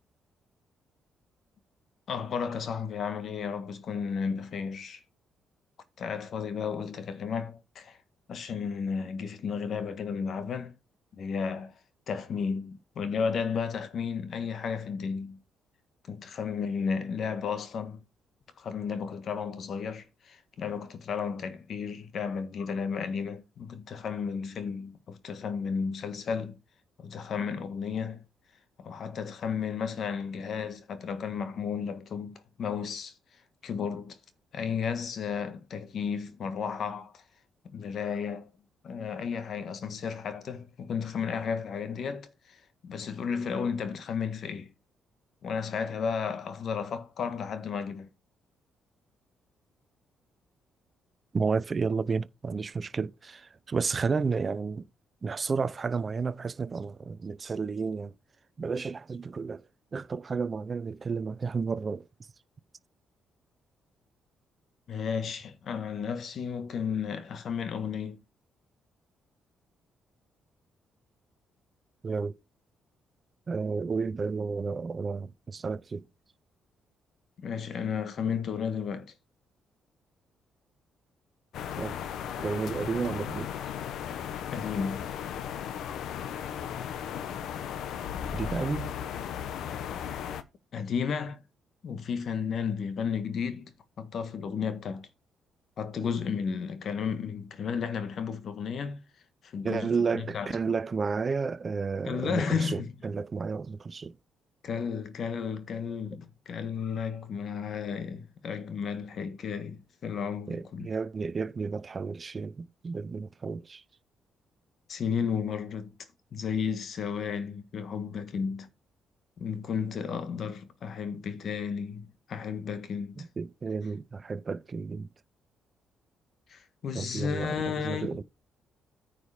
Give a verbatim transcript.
أخبارك يا صاحبي؟ عامل إيه؟ يا رب تكون بخير. كنت قاعد فاضي بقى وقلت أكلمك عشان جه في دماغي لعبة كده بنلعبها، اللي هي تخمين، واللي هو ده بقى تخمين أي حاجة في الدنيا. كنت تخمن لعبة أصلا، تخمن لعبة كنت بتلعبها وأنت صغير، لعبة كنت بتلعبها وأنت كبير، لعبة جديدة، لعبة قديمة. ممكن تخمن فيلم أو تخمن مسلسل أو تخمن أغنية، أو حتى تخمن مثلا جهاز، حتى لو كان محمول، لابتوب، ماوس، كيبورد، أي جهاز، آه، تكييف، مروحة، مراية، آه، أي حاجة، أسانسير، حتى ممكن تخمن أي حاجة في الحاجات ديت. بس تقول لي في الأول أنت بتخمن في إيه، وأنا ساعتها بقى أفضل أفكر لحد ما أجيبها. موافق، يلا بينا، ما عنديش مشكلة. بس خلينا يعني نحصرها في حاجة معينة بحيث نبقى متسليين يعني. بلاش الحاجات دي كلها، نختار حاجة معينة نتكلم عليها المرة دي. ماشي، أنا عن نفسي ممكن أخمن أغنية. يلا. آه، قولي انت يلا، وانا وانا هسألك فيه. ماشي، أنا خمنت أغنية دلوقتي. يلا. لو القديمة ولا الجديدة؟ قديمة. جديدة أوي. قديمة، وفي فنان بيغني جديد حطها في الأغنية بتاعته، حط جزء من الكلام من الكلمات اللي إحنا بنحبه في الأغنية في الجزء في كان الأغنية لك بتاعته. كان لك معايا آه، كلا. أم كلثوم، كان لك معايا أم كلثوم. كل كل كل كلك معايا أجمل حكاية في العمر يا كله. يا ابني يا ابني، ما تحاولش يا ابني، ما تحاولش. سنين ومرت زي الثواني في حبك أنت، إن كنت أقدر أحب تاني أحبك أنت. تاني أحبك جدا. طب يلا، أنا دماغي وإزاي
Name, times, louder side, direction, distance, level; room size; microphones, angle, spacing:
voice 1, 2.1-5.0 6.0-8.0 8.3-10.7 11.1-11.7 12.1-15.4 16.1-18.0 18.6-26.6 27.0-28.2 28.8-33.1 33.6-34.2 34.5-37.2 37.7-38.5 38.8-44.7 45.4-48.1 64.9-68.2 77.4-79.1 84.5-85.1 90.7-91.4 91.8-93.7 94.0-95.1 95.8-99.0 99.4-100.6 102.0-102.9 104.6-110.9 114.9-115.9 116.3-118.7 119.4-123.3 126.5-128.2, left 6 dB, 60° left, 1.5 m, -33 dB
voice 2, 51.3-54.9 55.2-58.1 58.6-59.6 59.9-62.1 72.0-72.3 73.5-76.0 81.8-82.0 82.4-83.5 88.3-88.9 99.6-104.1 110.5-113.8 123.4-125.1 126.9-128.2, right 5 dB, 35° right, 0.6 m, -32 dB
Songbirds and Crows, 81.5-90.4, left 9 dB, 75° left, 1.0 m, -36 dB
9.7 x 5.0 x 4.9 m
cardioid pair, 90°, 0 cm